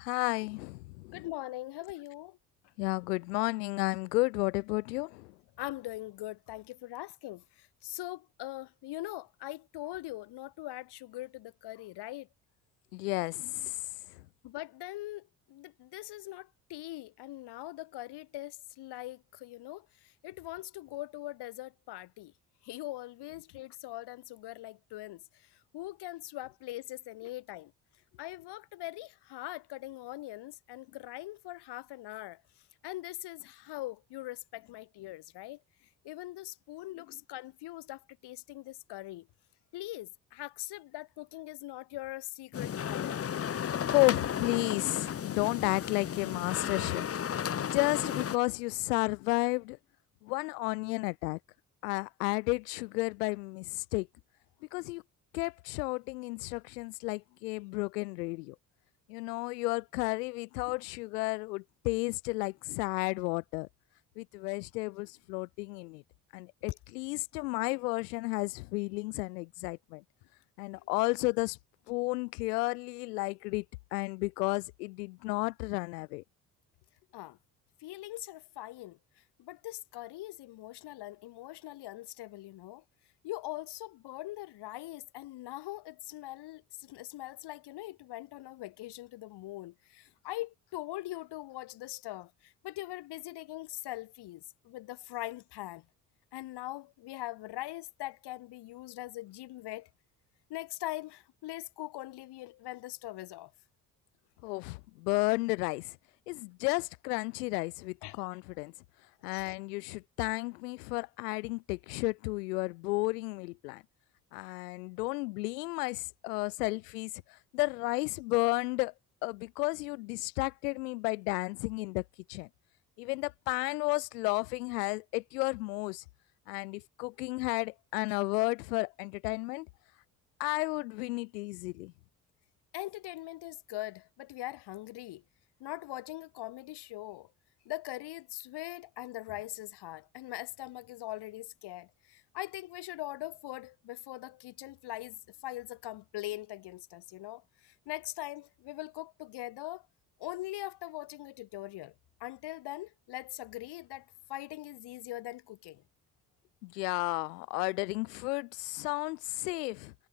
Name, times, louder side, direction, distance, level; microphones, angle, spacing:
voice 1, 0.0-1.2 2.8-5.3 12.9-13.8 43.0-49.8 50.2-51.4 51.8-54.1 54.7-55.0 55.3-58.5 59.1-63.7 64.2-66.0 66.3-70.0 70.6-71.6 71.9-73.6 73.9-76.2 104.4-106.0 106.3-108.7 109.2-113.8 114.3-117.1 117.5-118.9 119.2-122.0 122.3-122.5 123.0-126.0 126.5-129.7 130.4-131.9 156.6-159.9, left 24 dB, 70° left, 2.8 m, -32 dB
voice 2, 1.1-2.4 5.6-12.3 14.4-22.3 22.6-27.7 28.2-32.4 32.8-35.6 36.0-39.3 39.7-43.2 60.6-60.8 70.7-70.9 77.1-77.4 77.8-82.8 83.2-95.8 96.3-99.9 100.5-103.5 108.0-108.4 109.2-109.6 126.5-126.6 128.1-128.2 132.7-135.2 135.6-137.3 137.6-149.9 150.2-151.9 152.2-155.8, left 17 dB, 55° left, 1.7 m, -42 dB
sound 1, 42.5-48.4, left 8 dB, 30° left, 0.9 m, -34 dB
figure-of-eight pair, 50°, 48 cm